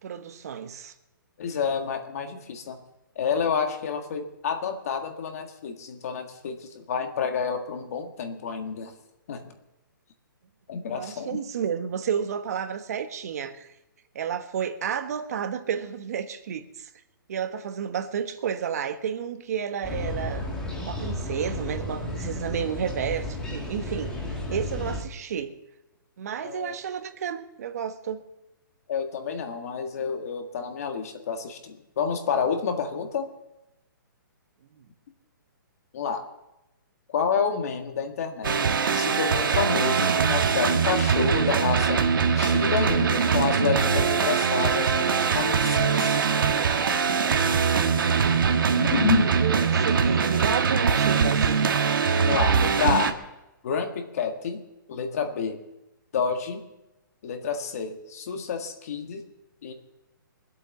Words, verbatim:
produções. Pois é, mais, mais difícil, né? Ela, eu acho que ela foi adotada pela Netflix, então a Netflix vai empregar ela por um bom tempo ainda. É Eu acho que é engraçado. isso mesmo. Você usou a palavra certinha. Ela foi adotada pela Netflix. E ela tá fazendo bastante coisa lá. E tem um que ela era uma princesa, mas uma princesa meio reverso. Que- enfim, esse eu não assisti. Mas eu acho ela bacana. Eu gosto. Eu também não, mas eu, eu tá na minha lista para assistir. Vamos para a última pergunta? Vamos lá. Qual é o meme da internet que se tornou famoso por mostrar um cachorro da raça Shiba com as legendas engraçadas em Eu cheguei em alternativas. Vamos lá. Letra A, Grumpy Cat. Letra B, Dodge. Letra C, Success Kid. E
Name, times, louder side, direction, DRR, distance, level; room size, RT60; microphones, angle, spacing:
voice 1, 0.0-0.9 10.9-13.7 14.1-16.9 17.3-20.4 20.8-24.1 24.5-25.6 26.2-28.2 34.7-34.8 49.2-51.5, right 8 dB, 45° right, 9 dB, 1.3 m, -31 dB
voice 2, 1.4-2.8 3.1-8.9 9.3-9.5 10.7-11.4 26.4-26.8 28.9-33.3 35.9-36.2 37.1-42.0 42.3-46.2 48.8-49.3 50.4-50.5 52.3-53.2 53.6-54.6 54.9-55.6 56.1-56.6 57.2-59.2 59.6-59.7, left 6 dB, 45° left, 5 dB, 1.8 m, -29 dB
sound 1, 19.8-25.0, left 1 dB, 5° left, 1.6 m, -33 dB
sound 2, 38.4-53.1, right 6 dB, 75° right, 1.6 m, -22 dB
22.5 x 8.3 x 7.1 m, 0.95 s
hypercardioid pair, 170°, 11 cm